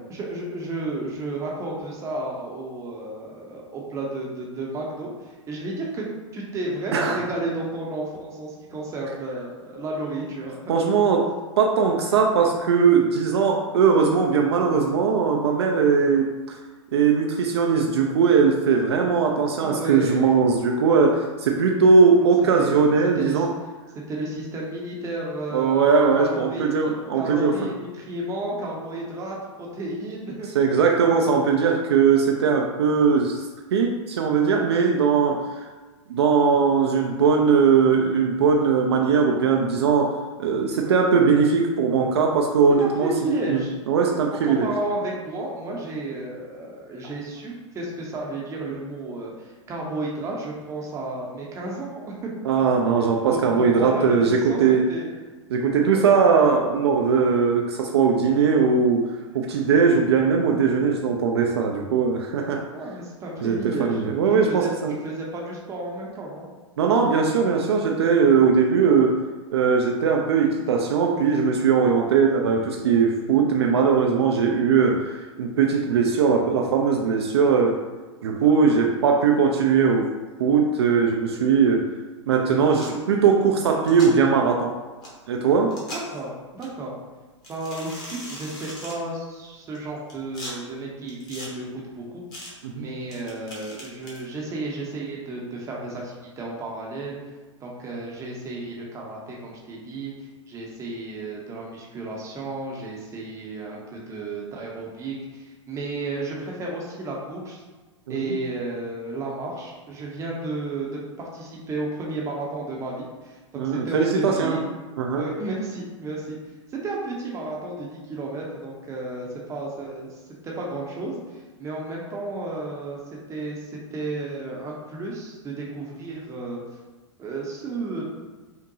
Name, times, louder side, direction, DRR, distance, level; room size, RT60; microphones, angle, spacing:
voice 1, 0.1-6.1 6.3-10.7 19.6-20.4 22.6-23.5 24.1-26.7 27.1-30.5 40.8-41.0 41.2-41.4 41.9-42.0 42.8-43.7 44.3-52.6 53.0-54.6 54.9-55.1 55.9-56.1 62.7-64.0 64.3-66.5 78.4-78.6 85.9-86.9 87.5-92.2 92.8-97.2 97.6-107.6 108.1-114.6 115.1-116.4 116.7-123.0 123.3-126.6 127.2-128.0, right 2 dB, 20° right, -2 dB, 0.6 m, -32 dB
voice 2, 10.7-11.3 11.6-16.6 16.9-23.5 25.5-27.5 30.5-33.5 33.7-35.7 36.1-43.1 43.5-44.7 52.5-54.8 55.5-62.6 63.4-64.9 66.8-69.2 69.5-77.8 78.2-80.1 80.4-81.9 82.3-84.8 85.3-85.7 92.6-92.9 108.1-108.4 113.6-114.6 115.0-115.3, right 5 dB, 55° right, 1 dB, 0.4 m, -20 dB
sound 1, 82.7-83.0 83.8-84.1 85.0-85.1 85.7-86.2 86.6-86.7 87.4-89.0 89.7-90.5 91.1-91.5 92.3-92.5 93.1-94.2, equal, 25° left, 1.1 m, -38 dB
5.5 x 2.2 x 2.7 m, 1.3 s
figure-of-eight pair, 100°, 16 cm